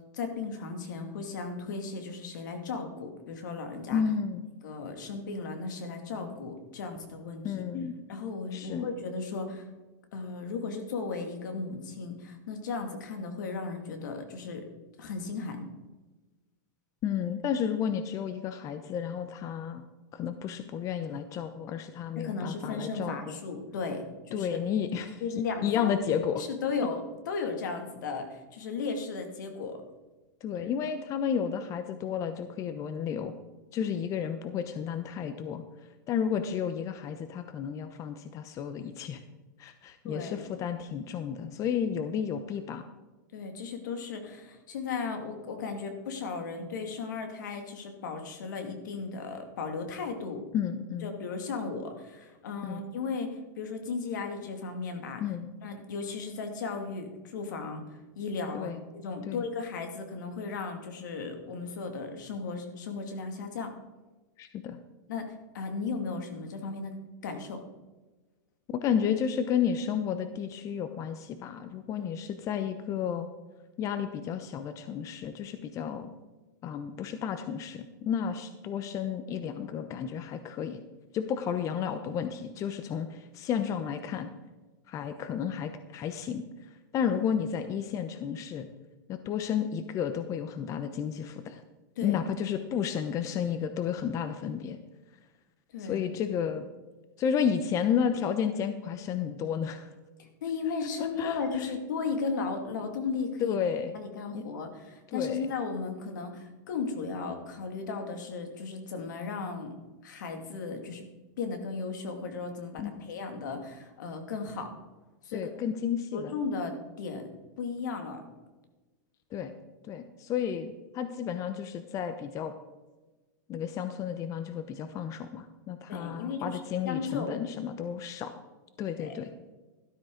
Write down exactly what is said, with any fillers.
在病床前互相推卸，就是谁来照顾，比如说老人家嗯那个生病了，那谁来照顾这样子的问题。嗯，然后我我会是，觉得说，呃，如果是作为一个母亲，那这样子看的会让人觉得就是很心寒。嗯，但是如果你只有一个孩子，然后他可能不是不愿意来照顾，而是他没有那可能是办法来分身照顾，乏术，对，就是对你 就是两一样的结果。是都有都有这样子的，就是劣势的结果。对，因为他们有的孩子多了就可以轮流，就是一个人不会承担太多。但如果只有一个孩子，他可能要放弃他所有的一切，也是负对担挺重的。所以有利有弊吧。对，这些都是现在我我感觉不少人对生二胎就是保持了一定的保留态度，嗯嗯就比如像我，嗯，嗯因为比如说经济压力这方面吧，嗯，那尤其是在教育、住房、医疗对这种多一对，个孩子，可能会让就是我们所有的生活生活质量下降。是的。那啊，你有没有什么这方面的感受？我感觉就是跟你生活的地区有关系吧。如果你是在一个压力比较小的城市，就是比较，嗯，不是大城市，那是多生一两个感觉还可以，就不考虑养老的问题，就是从现状来看，还可能还还行。但如果你在一线城市，要多生一个都会有很大的经济负担，你哪怕对就是不生跟生一个都有很大的分别。所以对，这个，所以说以前的条件艰苦还是很多呢。那因为生多了就是多一个劳劳动力可以在家对，里干你活，但是现在对，我们可能更主要考虑到的是，就是怎么让孩子就是变得更优秀，或者说怎么把他嗯，培养的呃更好，所以可对，能更精细着了。重的点不一样了。对对，所以他基本上就是在比较那个乡村的地方就会比较放手嘛，那对，因他为就是花的精力成本将就，什么都少。对对对，对。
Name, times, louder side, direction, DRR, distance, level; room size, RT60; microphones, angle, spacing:
voice 1, 0.1-4.0 4.6-7.5 8.1-9.7 10.1-14.6 15.0-15.7 22.2-24.6 25.2-25.9 26.4-29.8 30.6-30.7 33.8-33.9 40.0-40.5 43.3-50.4 51.0-55.2 55.6-57.8 58.2-63.7 65.1-67.0 67.2-67.6 72.0-72.1 92.0-92.2 95.7-96.0 100.2-103.6 103.9-109.7 110.0-111.1 111.4-114.7 115.2-115.5 116.1-117.3 117.6-118.3 125.9-127.3 129.0-129.2, left 4 dB, 75° left, 5 dB, 2.4 m, -35 dB
voice 2, 3.9-4.4 7.4-8.0 8.5-8.9 17.0-19.9 20.1-23.4 24.3-25.2 25.6-26.4 30.4-33.3 33.7-35.6 36.1-39.2 39.6-42.8 50.5-51.1 52.6-52.8 55.2-55.5 58.5-58.8 59.3-59.4 64.4-64.8 68.7-73.3 73.8-76.1 76.6-80.8 81.1-84.3 84.9-86.4 86.9-88.7 89.1-91.6 92.0-94.8 95.8-96.7 97.2-99.9 101.2-101.7 103.4-104.0 104.3-104.4 105.1-105.5 112.8-113.0 115.3-116.3 119.3-119.5 119.9-122.5 123.5-128.4 128.8-129.3, left 8 dB, 30° left, 9 dB, 0.9 m, -32 dB
12.5 x 12.5 x 3.9 m, 1.2 s
hypercardioid pair, 130°, 10 cm